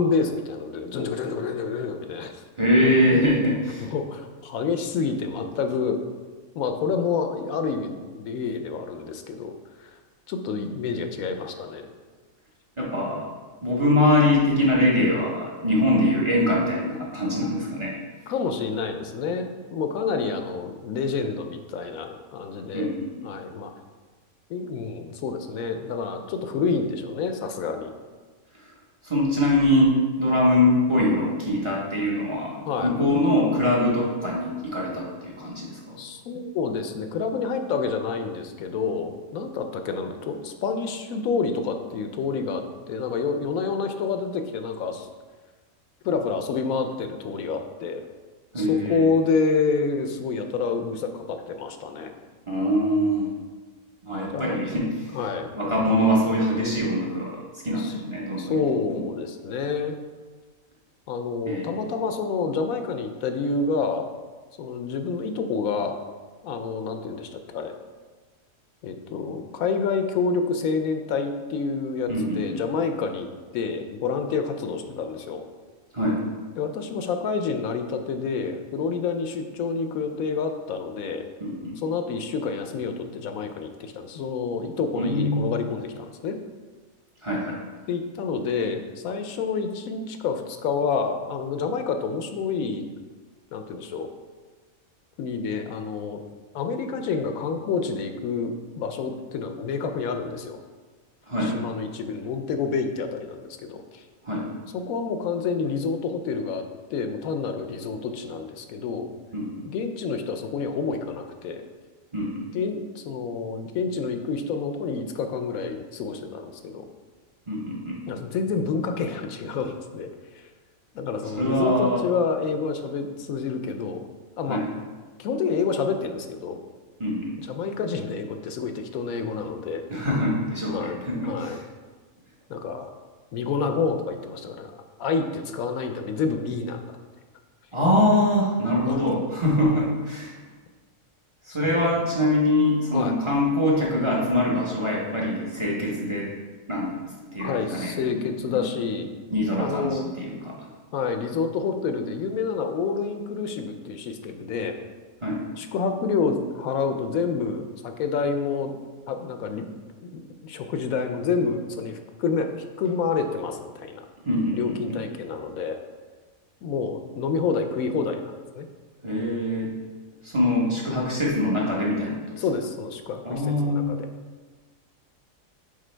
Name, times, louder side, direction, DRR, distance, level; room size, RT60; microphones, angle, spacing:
voice 1, 0.0-2.4 2.8-2.9 3.8-6.0 6.5-10.0 10.3-11.9 18.3-22.9 23.2-23.7 24.5-27.9 32.7-32.9 36.0-45.1 46.0-48.0 48.6-52.2 54.3-54.6 55.1-55.5 57.8-58.0 58.4-60.0 61.1-64.1 64.6-66.0 66.4-67.7 68.8-75.4 76.6-81.2 81.8-86.4 87.9-92.9 93.5-94.1 95.2-96.2 96.5-100.6 101.4-104.0 104.7-106.7 106.9-109.1 109.6-111.6 112.5-116.9 118.1-120.5 120.9-124.1 124.4-124.6 125.2-126.6 127.4-129.8 130.7-131.6 132.5-132.9 133.3-134.7 135.0-136.8 138.8-139.0 139.6-139.9 141.6-141.9 142.9-143.2 147.4-149.1 149.6-150.1 150.9-154.8 155.6-158.8 159.1-159.7 160.0-162.5 162.8-164.1 164.5-165.8 166.6-168.7 172.4-174.1, left 5 dB, 85° left, 6 dB, 1.0 m, -28 dB
voice 2, 2.6-3.9 12.8-13.3 13.6-18.0 22.7-23.1 29.0-36.0 48.5-49.1 52.5-53.3 54.0-55.2 55.5-58.6 58.9-59.0 61.5-61.8 72.1-72.6 75.9-76.2 81.4-81.8 85.0-85.5 87.2-87.6 101.3-101.6 104.2-104.5 109.3-109.5 112.1-112.5 117.5-118.0 121.3-122.0 124.5-124.7 127.0-127.3 129.9-131.6 137.7-140.4 141.4-146.3 146.7-146.9 147.3-148.2 148.5-148.6 149.3-150.6 155.2-155.4 164.2-164.6 169.0-169.7 170.2-172.4 173.2-173.9, left 1 dB, 25° right, -4 dB, 0.9 m, -23 dB
8.8 x 3.4 x 3.3 m, 1.4 s
omnidirectional pair, 1.4 m